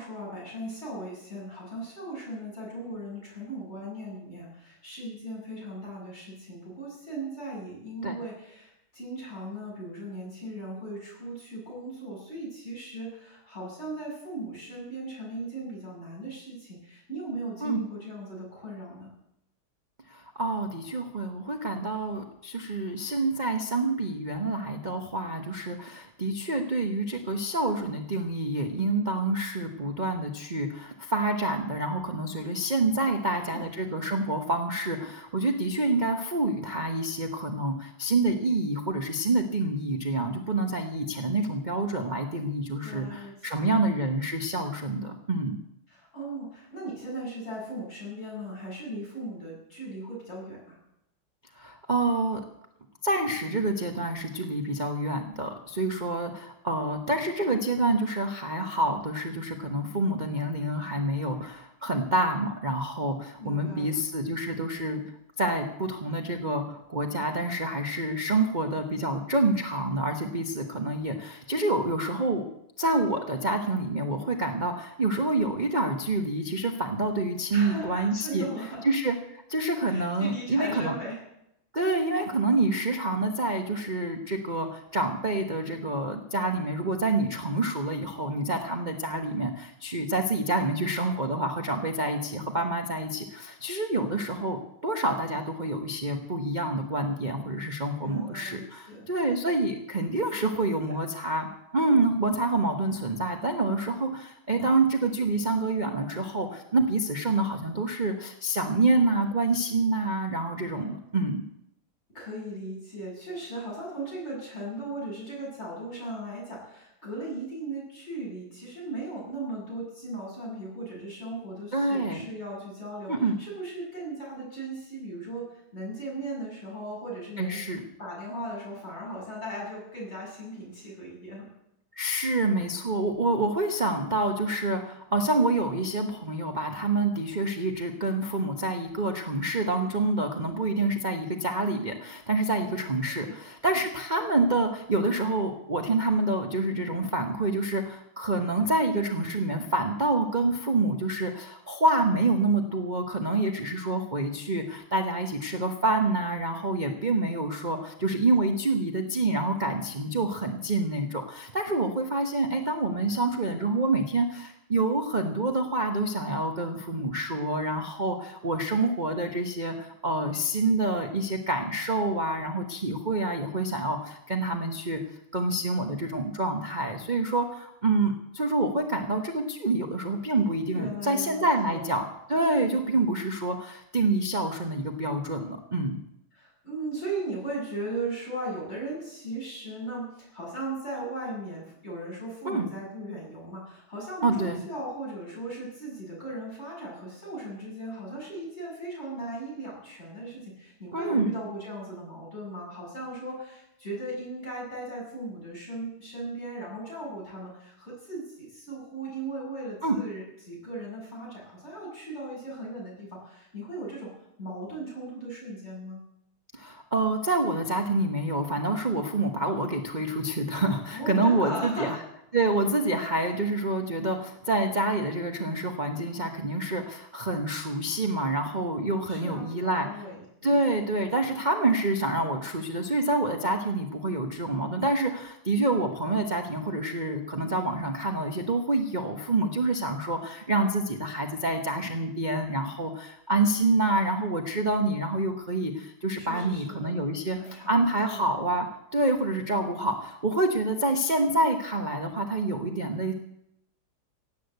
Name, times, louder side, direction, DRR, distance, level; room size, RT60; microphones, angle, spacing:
voice 1, 0.0-19.1 33.0-33.6 42.8-43.8 45.9-50.8 63.4-64.0 77.5-78.8 79.9-81.2 98.0-99.1 100.3-100.8 112.1-127.6 128.0-131.5 142.6-142.7 143.2-143.3 180.7-181.9 186.3-216.0 220.9-222.0 229.1-230.6 246.2-247.0 247.4-248.4, right 1 dB, 30° left, -5 dB, 7.6 m, -37 dB
voice 2, 20.1-45.6 51.6-52.4 53.0-65.0 65.4-72.4 72.8-78.5 78.8-81.0 81.7-111.4 121.7-122.2 123.1-123.3 127.4-127.8 132.0-175.0 175.3-186.0 192.4-192.7 194.2-194.6 200.9-201.3 209.8-210.0 216.5-222.0 222.3-230.0 230.4-248.7 248.9-253.1, right 2 dB, 30° right, 2 dB, 1.0 m, -27 dB
17.0 x 8.8 x 8.1 m, 0.80 s
omnidirectional pair, 2.4 m